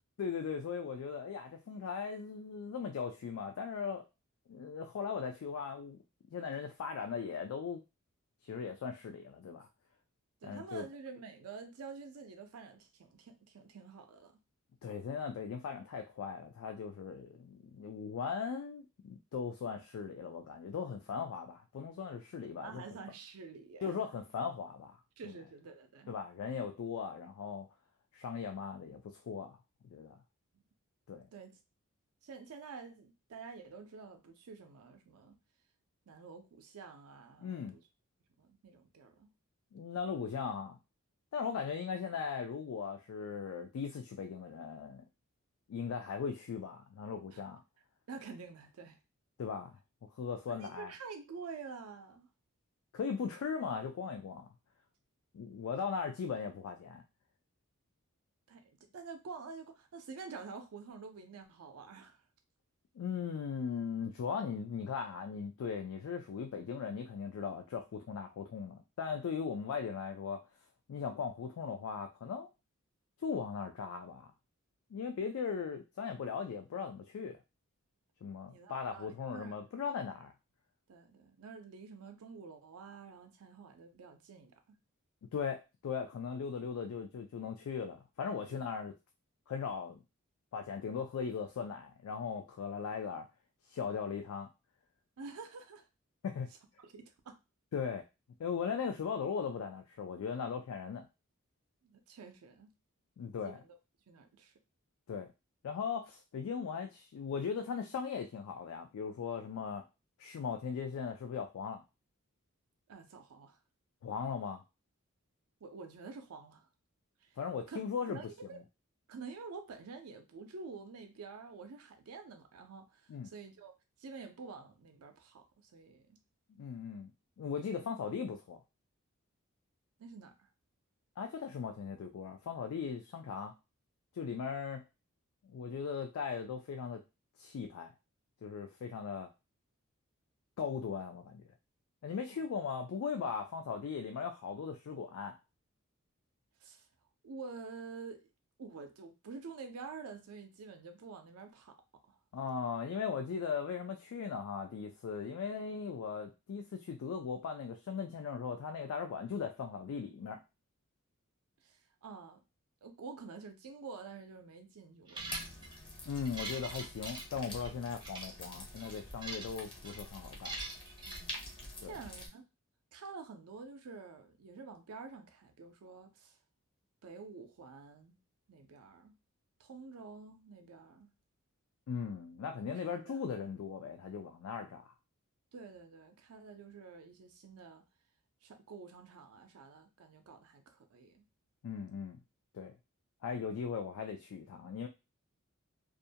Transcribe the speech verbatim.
对对对，所以我觉得，哎呀，这丰台这么郊区嘛，但是，呃，后来我才去的话，现在人家发展的也都，其实也算市里了，对吧？对，他嗯，就们就是每个郊区自己都发展挺挺挺挺好的了。对，现在北京发展太快了，它就是五环都算市里了，我感觉都很繁华吧，不能算是市里吧，那还算就很繁，市里。就是说很繁华吧，应该是是是，对对对。对吧？人也又多啊，然后商业嘛的也不错啊，我觉得，对。对，现现在大家也都知道了，不去什么什么南锣鼓巷啊，不嗯。去什么那种地儿了。南锣鼓巷啊，但是我感觉应该现在如果是第一次去北京的人，应该还会去吧，南锣鼓巷，那肯定的，对。对吧？我喝个酸奶，那地儿太贵了。可以不吃嘛，就逛一逛。我到那儿基本也不花钱。太，那就逛，那就逛，那随便找条胡同都不一定好玩儿。嗯，主要你你看啊，你对你是属于北京人，你肯定知道这胡同那胡同的。但对于我们外地人来说，你想逛胡同的话，可能就往那儿扎吧，因为别地儿咱也不了解，不知道怎么去。什么也八大胡同什么，那儿，不知道在哪儿。对对，那儿离什么钟鼓楼啊，然后前海后海都比较近一点儿。对对，可能溜达溜达就就就能去了。反正我去那儿很少花钱，顶多喝一个酸奶，然后渴了来点儿小吊梨汤。小料理汤。对，呃我连那个水爆肚我都不在那儿吃，我觉得那都骗人的。确实，嗯，对基本都不去那儿吃。对。然后北京我还去，我觉得它那商业也挺好的呀，比如说什么世贸天阶，现在是不是要黄了？哎，早黄了。黄了吗？我我觉得是黄了。反正我可听说是可能因为不行。可能因为我本身也不住那边儿，我是海淀的嘛，然后嗯所以就基本也不往那边儿跑，所以嗯嗯，我记得芳草地不错那是哪儿？啊，就在世贸天阶对过儿，芳草地商场，就里面儿我觉得盖的都非常的气派，就是非常的高端，我感觉。哎，你没去过吗？不会吧？芳草地里面有好多的使馆。我我就不是住那边儿的，所以基本就不往那边儿跑。啊，因为我记得为什么去呢？哈，第一次，因为我第一次去德国办那个申根签证的时候，他那个大使馆就在芳草地里面儿。啊，我可能就是经过，但是就是没进去过。嗯，我觉得还行，但我不知道现在黄没黄啊，现在这商业都不是很好干。这对。两年开了很多，就是也是往边儿上开，比如说北五环那边儿、通州那边儿。嗯，那肯定那边住的人多呗，他就往那儿扎。对对对，开的就是一些新的商购物商场啊啥的，感觉搞得还可以。嗯嗯，对，还有机会我还得去一趟，因为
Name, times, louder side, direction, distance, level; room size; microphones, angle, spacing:
voice 1, 0.2-4.0 4.5-6.0 6.3-7.8 8.4-9.7 10.4-10.9 14.8-22.8 23.8-25.0 25.2-25.4 26.1-27.7 28.1-29.6 29.8-30.1 31.1-31.3 37.4-37.8 39.7-40.8 41.3-45.0 45.7-47.6 49.4-49.7 50.2-50.9 52.9-54.5 55.3-57.0 63.0-70.4 70.9-72.5 73.2-74.3 74.9-77.4 78.2-80.3 85.3-88.9 89.5-90.0 90.5-93.3 93.7-94.5 96.2-96.5 97.7-98.0 98.4-101.1 103.2-103.6 105.1-105.3 105.6-109.8 110.2-111.8 114.0-114.6 117.4-118.2 123.1-123.3 126.6-127.1 127.4-128.6 131.2-133.5 134.1-134.8 135.5-137.0 137.4-137.9 138.4-139.3 140.6-141.4 142.0-145.4 152.3-160.4 166.1-170.6 171.8-171.9 181.9-184.8 191.6-192.2 192.5-192.7 193.2-194.9, left 6 dB, 75° left, 0.3 m, -38 dB
voice 2, 10.4-14.4 22.1-22.2 22.6-24.0 25.2-26.1 31.3-31.5 32.2-35.4 36.1-37.8 38.4-39.3 47.3-47.4 48.1-49.0 50.5-52.3 58.5-62.2 78.2-79.5 80.9-84.8 88.5-88.6 95.2-95.9 96.8-97.4 101.8-102.7 103.4-103.6 104.1-104.5 112.9-113.6 115.6-116.7 117.7-117.8 118.1-118.6 119.1-123.7 124.0-125.4 125.7-126.2 130.0-130.3 142.3-142.5 146.6-146.8 147.2-148.3 148.6-151.8 152.1-152.2 161.6-162.4 162.8-165.7 171.1-172.4 172.9-176.3 177.0-178.2 178.5-179.1 179.6-181.1 182.9-183.2 185.5-187.8 188.4-191.3, right 4 dB, 90° right, 0.5 m, -49 dB
sound 1, 165.1-165.7 166.2-167.7 168.0-168.2 168.8-169.6 169.8-170.0 170.4-171.2, right 3 dB, 20° right, 0.4 m, -43 dB
sound 2, 165.2-172.3, left 1 dB, 25° left, 0.6 m, -47 dB
2.4 x 2.1 x 2.7 m
head